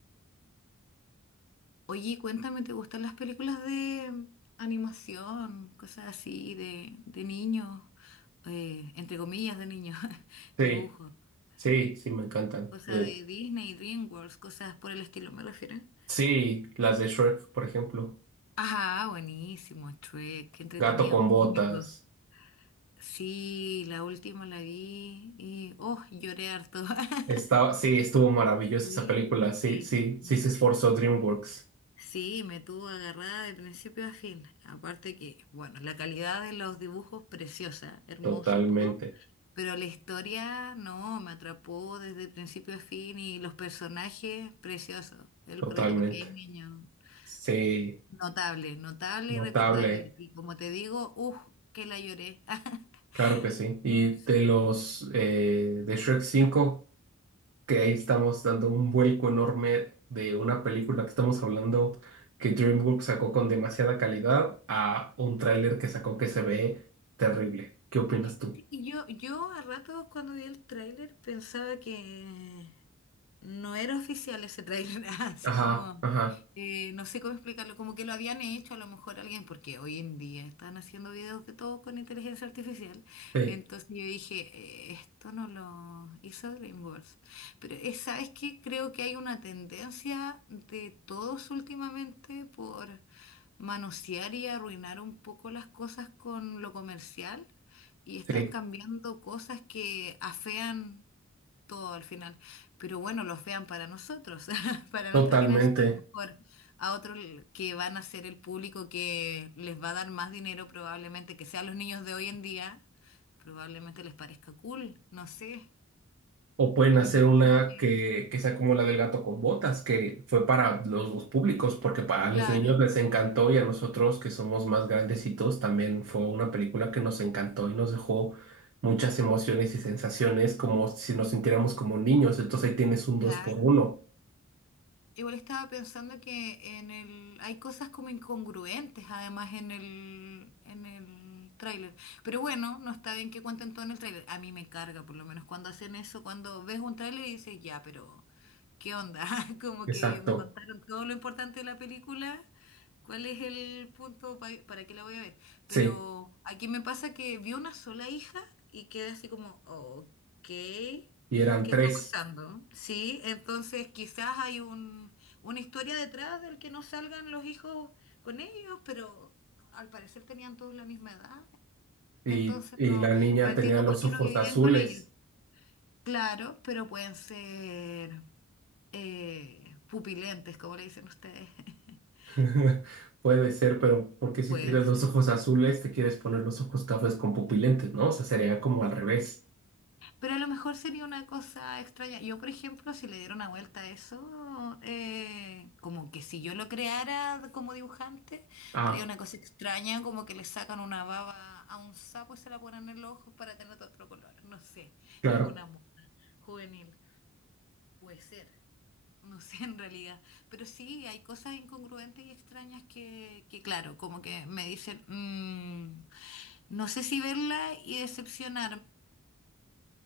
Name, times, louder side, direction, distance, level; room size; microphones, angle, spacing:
voice 1, 1.9-4.3 4.6-11.1 12.7-15.8 18.6-21.9 22.3-22.5 23.0-27.4 28.8-30.5 32.0-39.0 39.6-47.4 48.2-52.8 53.1-53.5 53.9-54.7 68.7-72.7 73.4-76.0 76.6-97.5 97.7-101.0 101.7-113.2 113.4-115.7 116.9-118.0 122.3-122.9 133.2-133.7 135.2-160.1 160.4-161.0 161.6-167.9 168.2-169.3 169.7-171.5 172.3-175.0 176.1-178.3 178.9-182.4 184.5-185.0 190.0-206.1 206.4-206.9 208.0-208.5 209.2-218.8, left 6 dB, 75° left, 0.4 m, -39 dB
voice 2, 11.6-13.1 16.1-18.1 20.8-21.8 27.3-31.6 38.2-39.1 45.7-46.2 47.3-48.0 49.3-50.0 53.2-56.8 57.7-66.8 67.2-68.6 75.4-76.3 83.3-83.5 98.3-98.5 105.1-106.0 116.6-128.6 128.8-134.0 149.9-150.4 155.7-156.0 161.3-162.0 172.3-172.5 172.8-174.9 182.3-189.3 198.7-199.0 205.2-205.5, right 4 dB, 80° right, 0.5 m, -26 dB
6.0 x 2.2 x 2.4 m
head